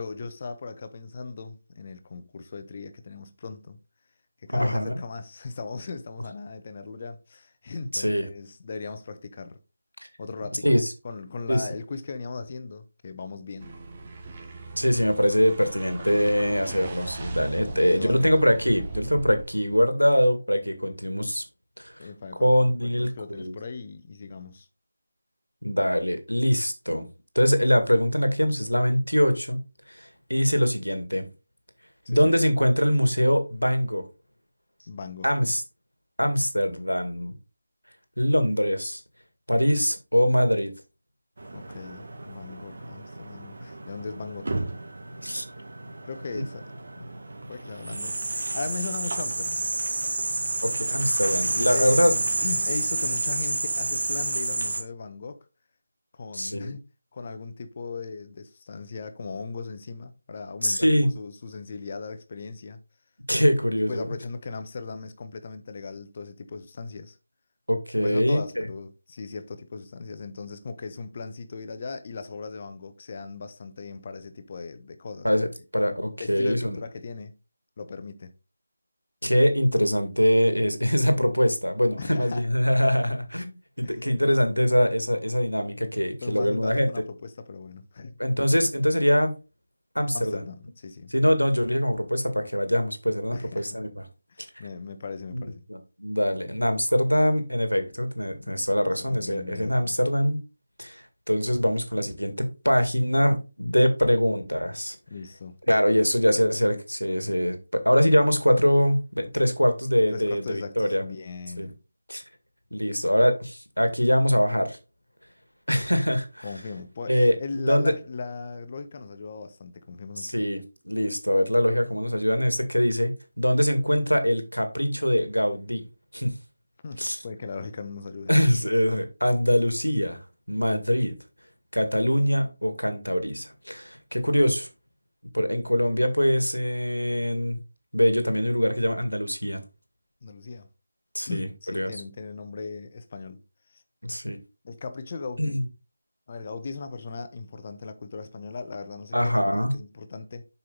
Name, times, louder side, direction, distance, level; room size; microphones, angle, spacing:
voice 1, 0.0-3.8 4.4-9.6 10.2-10.6 11.0-13.8 16.0-16.3 17.7-18.3 22.0-24.7 32.0-32.3 34.9-35.3 41.5-44.5 46.0-46.6 47.0-47.1 47.5-49.7 51.5-52.1 52.4-55.4 56.1-56.8 57.1-62.8 63.9-67.2 68.0-75.3 76.2-77.4 77.8-78.3 82.0-82.5 83.8-84.0 86.2-88.2 90.1-91.1 93.3-93.8 94.3-95.6 98.4-99.8 105.1-105.6 110.1-111.7 116.4-120.4 126.8-128.3 140.2-140.7 141.3-143.4 143.7-143.8 144.6-145.6 146.3-150.4, left 4 dB, 30° left, 0.9 m, -38 dB
voice 2, 4.5-5.0 7.9-8.3 10.6-10.9 11.5-11.6 14.8-21.4 21.8-21.9 22.4-23.6 25.6-27.1 27.4-29.6 29.9-31.2 32.1-34.0 35.2-35.6 36.2-37.3 38.2-39.0 39.5-40.7 45.2-45.5 46.3-46.4 50.6-52.1 56.3-56.7 60.6-61.1 63.3-64.1 67.7-68.6 75.2-75.5 75.7-76.8 79.2-86.9 88.2-89.3 90.0-90.4 91.1-93.9 95.3-95.4 95.7-100.4 100.8-101.0 101.3-105.0 105.7-107.6 107.9-111.0 111.6-111.7 112.1-112.2 112.7-114.8 115.7-116.5 117.1-117.4 117.7-117.9 120.2-125.8 126.1-126.3 127.0-127.2 128.3-130.2 130.5-131.1 131.7-134.7 135.3-137.6 137.9-139.6 141.1-141.5 141.7-142.0 144.0-144.4 145.4-145.6 149.1-149.7, equal, 90° left, 1.9 m, -23 dB
sound 1, 13.6-19.9, right 3 dB, 25° right, 1.3 m, -38 dB
sound 2, 41.4-54.8, right 2 dB, 50° right, 1.6 m, -30 dB
7.6 x 5.6 x 4.0 m
figure-of-eight pair, 160°, 0 cm